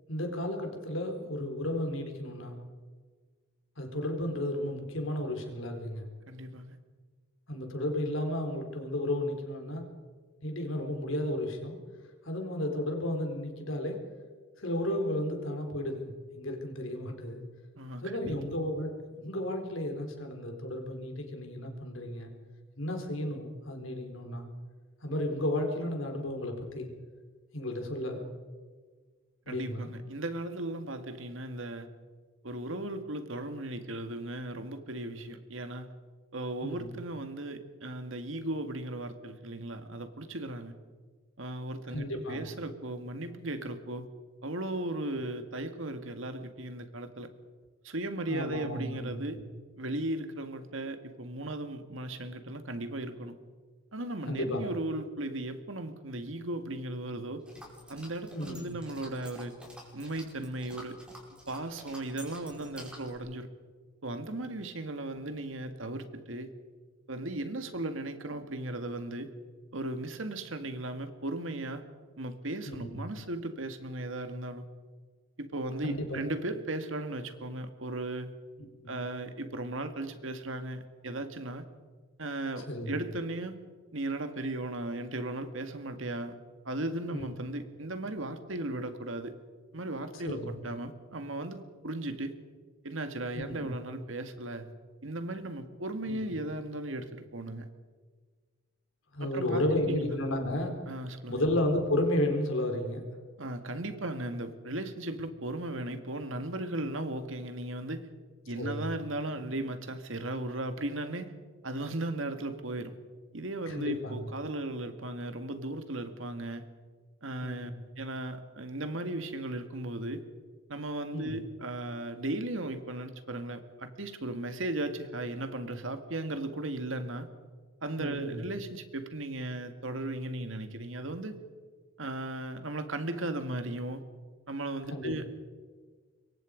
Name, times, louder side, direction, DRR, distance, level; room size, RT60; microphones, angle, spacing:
voice 1, 0.1-2.6 3.8-6.1 7.5-9.9 10.4-11.8 12.2-14.0 14.6-17.4 18.0-22.3 22.8-24.5 25.0-26.9 27.5-28.3 29.5-29.9 36.6-36.9 41.9-42.5 48.3-49.4 54.3-54.7 58.3-58.7 72.6-73.1 75.8-76.2 78.8-79.0 82.7-83.0 87.1-87.3 90.3-90.6 93.3-93.7 96.0-96.4 99.1-100.7 101.3-103.1 108.6-109.0 113.7-114.3 117.4-117.8 121.1-121.4 128.0-128.5 134.9-135.1, left 1 dB, 75° left, 3 dB, 4.2 m, -33 dB
voice 2, 6.3-6.8 17.8-18.4 29.5-31.9 32.4-35.9 36.3-40.7 41.4-44.1 44.4-47.3 47.8-49.4 49.8-53.3 53.9-57.4 57.9-59.5 59.9-61.0 61.5-63.5 64.0-66.5 67.1-69.3 69.7-71.8 72.2-74.6 75.4-78.3 78.9-81.6 82.2-83.6 83.9-86.4 86.7-89.3 89.7-92.4 92.8-94.7 95.0-97.7 99.2-100.2 100.9-101.4 103.4-108.1 108.5-111.3 111.6-113.0 113.3-116.7 117.2-117.7 118.0-120.2 120.7-127.3 127.8-131.4 132.0-134.0 134.5-135.3, right 1 dB, 70° right, 8 dB, 2.1 m, -36 dB
sound 1, 57.4-63.2, equal, 5° right, 5.2 m, -50 dB
25.5 x 23.0 x 5.2 m, 1.5 s
head